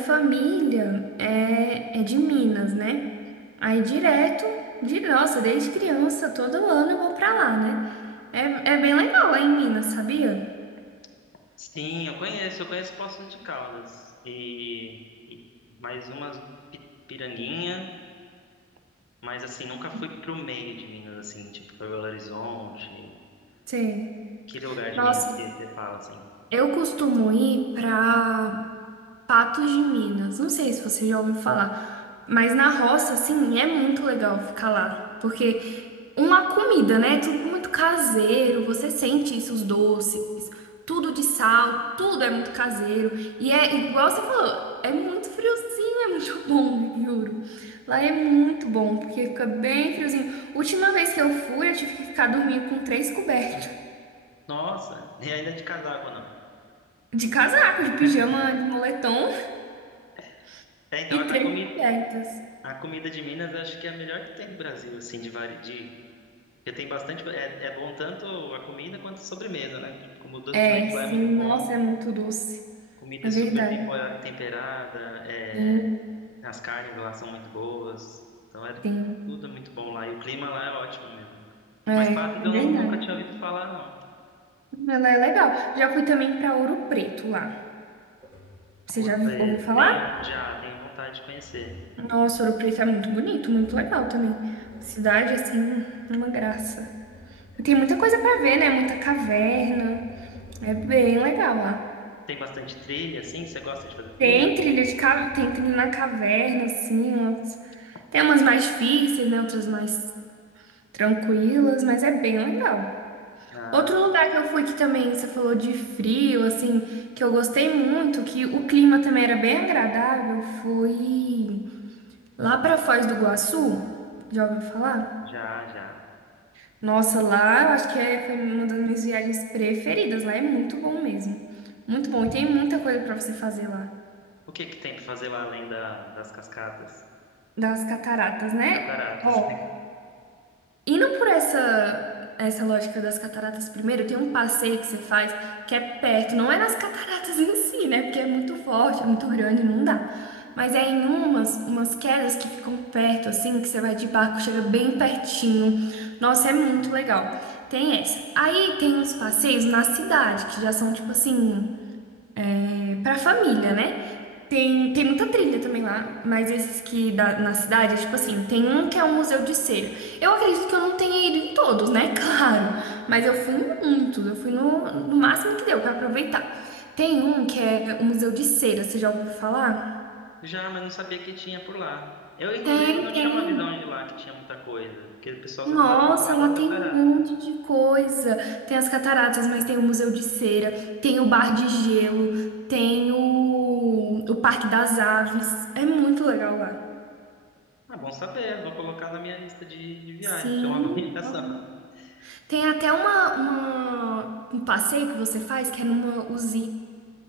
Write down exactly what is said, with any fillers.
família é, é de Minas, né? Aí direto, de, nossa, desde criança, todo ano eu vou pra lá, né? É, é bem legal lá em Minas, sabia? Sim, eu conheço, eu conheço Poços de Caldas. E, e mais umas pi- Piraninha, mas assim, nunca fui pro meio de Minas, assim, tipo pra Belo Horizonte. Sim. Que lugar de Minas que Nossa, você fala assim? eu costumo ir pra Patos de Minas. Não sei se você já ouviu falar, mas na roça, assim, é muito legal ficar lá. Porque uma comida, né? Tudo muito caseiro, você sente isso, os doces, tudo de sal, tudo é muito caseiro. E é igual você falou, é muito friozinho, é muito bom, juro. Lá é muito bom, porque fica bem friozinho. Última vez que eu fui, eu tive que ficar dormindo com três cobertos. Nossa, e ainda de casaco ou não? De casaco, de pijama, de moletom É, então e a três comida, cobertas. a comida de Minas eu acho que é a melhor que tem no Brasil, assim, de vari... de... Porque tem bastante. É, é bom tanto a comida quanto a sobremesa, né? Tipo, como o doce de É, leite lá é muito sim, nossa, é bom. muito doce. Comida É super bem verdade. temperada, é, Sim, as carnes lá são muito boas. Então é sim. tudo muito bom lá. E o clima lá é ótimo mesmo. Mas É, Patos é eu nu- nunca tinha verdade. ouvido falar, não. Ela é legal. Já fui também pra Ouro Preto lá. Você já Ouro ouviu Preto, tenho, falar? já tenho vontade de conhecer. Nossa, Ouro Preto é muito bonito, muito legal também. Cidade, assim, uma graça. E tem muita coisa pra ver, né? Muita caverna. É bem legal lá. Tem bastante trilha, assim? Você gosta de fazer trilha? Tem trilha de ca... tem trilha na caverna, assim, umas... tem umas mais difíceis, né? Outras mais tranquilas, mas é bem legal. Outro Ah, lugar que eu fui que também você falou de frio, assim, que eu gostei muito, que o clima também era bem agradável, foi lá pra Foz do Iguaçu. Já ouviu falar? já, já. Nossa, lá eu acho que é, foi uma das minhas viagens preferidas. Lá é muito bom mesmo. Muito bom. E tem muita coisa pra você fazer lá. O que que tem pra fazer lá além da- das cascatas? Das cataratas, né? Cataratas. Ó, indo por essa, essa lógica das cataratas primeiro, tem um passeio que você faz que é perto, não é nas cataratas em si, né? Porque é muito forte, é muito grande, não dá. Mas é em umas, umas quedas que ficam perto, assim, que você vai de barco, chega bem pertinho. Nossa, é muito legal. Tem essa. Aí tem uns passeios na cidade, que já são tipo assim, é, pra família, né? Tem, tem muita trilha também lá, mas esses que dá na cidade, é tipo assim, tem um que é um museu de cera. Eu acredito que eu não tenha ido em todos, né? Claro, mas eu fui em muitos, eu fui no, no máximo que deu pra aproveitar. Tem um que é o Museu de Cera, você já ouviu falar? Já, mas não sabia que tinha por lá. Eu, inclusive, Tem, não tinha uma visão de tem. lá que tinha muita coisa. Porque o pessoal só falava Nossa, falar lá das tem um cataratas. monte de coisa. Tem as cataratas, mas tem o Museu de Cera, tem o Bar de Gelo, tem o, o Parque das Aves. É muito legal lá. Ah, bom saber. Vou colocar na minha lista de, de viagens, que é uma boa Sim. indicação. Tem até uma, uma- um passeio que você faz que é numa Uzi.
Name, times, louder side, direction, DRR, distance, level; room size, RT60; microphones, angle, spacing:
voice 1, 0.0-3.0 3.6-4.6 4.8-7.8 8.3-10.4 19.9-20.0 23.7-24.1 25.0-25.3 26.5-28.6 29.3-35.0 35.2-35.9 36.2-53.7 57.1-59.5 61.1-61.5 61.8-62.3 70.5-72.4 73.2-73.9 75.5-75.8 78.8-79.2 81.9-83.0 84.8-87.6 88.9-90.0 92.0-94.4 94.9-96.9 97.6-100.0 100.6-101.8 104.2-107.4 107.8-110.0 111.0-112.9 113.7-121.7 122.4-123.8 124.3-125.1 126.8-131.4 131.9-133.9 137.6-138.8 139.2-139.4 140.9-142.0 142.4-161.7 162.4-164.2 164.5-179.8 182.7-183.6 185.7-196.7 200.4-201.6 202.2-204.3 204.5-206.7, right 5 dB, 90° right, 8 dB, 0.5 m, -22 dB
voice 2, 11.6-15.0 15.3-15.4 15.8-16.4 17.1-17.9 19.2-23.2 24.5-26.3 54.5-56.3 57.2-57.3 58.0-58.3 60.2-60.4 60.9-61.7 62.6-65.9 66.7-69.9 70.2-71.7 73.0-75.9 76.4-78.2 78.5-78.7 79.3-81.4 82.0-83.9 88.9-91.7 102.3-104.5 113.5-113.9 125.3-126.0 134.5-136.9 138.9-139.3 173.1-173.2 180.4-187.0 197.9-201.6 202.0-202.2, left 3 dB, 70° left, 6 dB, 0.8 m, -34 dB
sound 1, 88.2-88.6 89.1-89.6 90.0-90.5 91.1-93.1 93.5-94.0 94.6-95.1 95.7-101.2 102.1-105.9, left 1 dB, 45° right, 2.3 m, -47 dB
10.5 x 5.4 x 8.0 m, 2.1 s
head